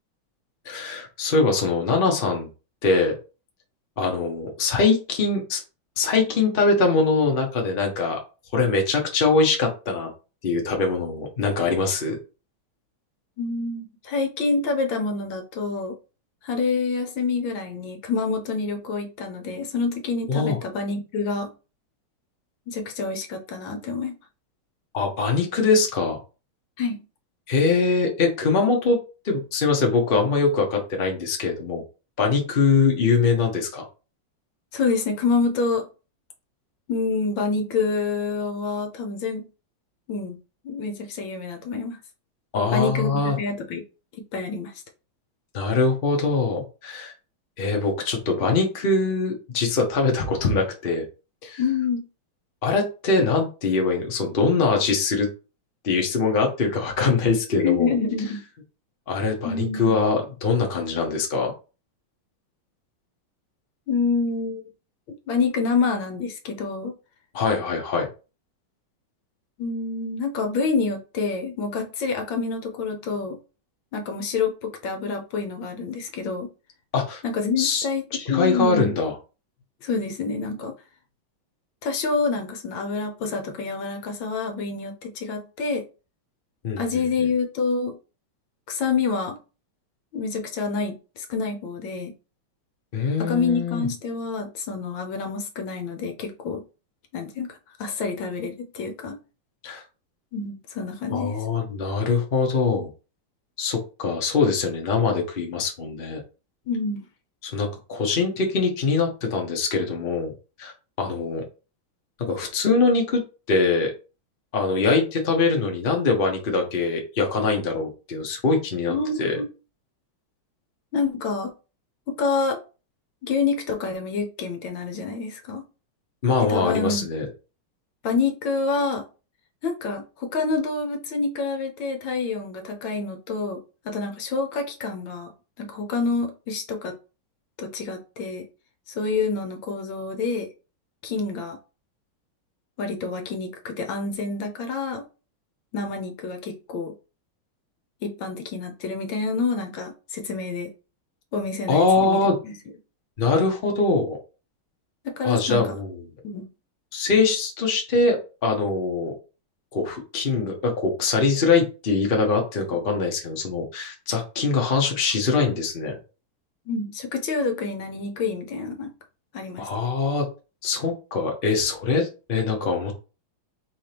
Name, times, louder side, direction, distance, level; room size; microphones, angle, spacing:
voice 1, 0.6-2.5 2.8-3.2 4.0-5.6 6.0-8.2 8.5-10.1 10.4-12.2 20.3-20.6 24.9-26.2 27.5-29.0 29.2-31.8 32.2-33.9 42.5-43.4 45.5-47.1 47.6-51.0 51.4-51.6 52.6-55.3 55.8-57.9 59.1-61.5 67.3-68.1 76.9-77.2 77.6-77.8 78.1-79.1 86.6-87.3 92.9-93.9 99.6-99.8 101.1-102.9 103.6-106.2 107.4-110.3 110.6-110.7 111.0-111.4 112.2-113.2 113.5-113.9 114.5-118.9 119.2-119.4 126.2-127.3 151.7-152.4 153.2-154.2 155.2-156.0 156.9-159.1 159.7-165.9 169.6-170.3 170.6-172.9, left 4 dB, 40° left, 0.8 m, -23 dB
voice 2, 13.4-15.9 16.4-21.5 22.7-24.2 26.8-27.0 34.7-35.9 36.9-39.5 40.1-40.4 40.6-42.0 42.7-43.8 44.3-44.7 51.6-52.0 57.6-58.4 59.4-60.0 63.9-64.6 65.3-67.0 69.6-73.4 73.9-76.5 77.2-78.9 79.8-80.7 81.8-85.8 86.8-88.0 88.7-89.4 90.1-92.1 93.2-96.6 97.1-99.2 100.3-101.4 106.7-107.0 118.9-119.5 120.9-121.5 122.1-122.6 123.2-125.6 126.4-127.0 128.0-129.0 129.6-135.3 135.6-137.0 137.6-138.5 138.9-140.5 141.0-141.6 142.8-145.0 145.7-146.9 148.0-150.7 151.3-152.5 155.0-155.6 156.2-156.5 162.7-162.8 166.7-168.9 169.3-169.7, left 4 dB, 70° left, 1.5 m, -27 dB
4.3 x 3.4 x 3.3 m
omnidirectional pair, 2.3 m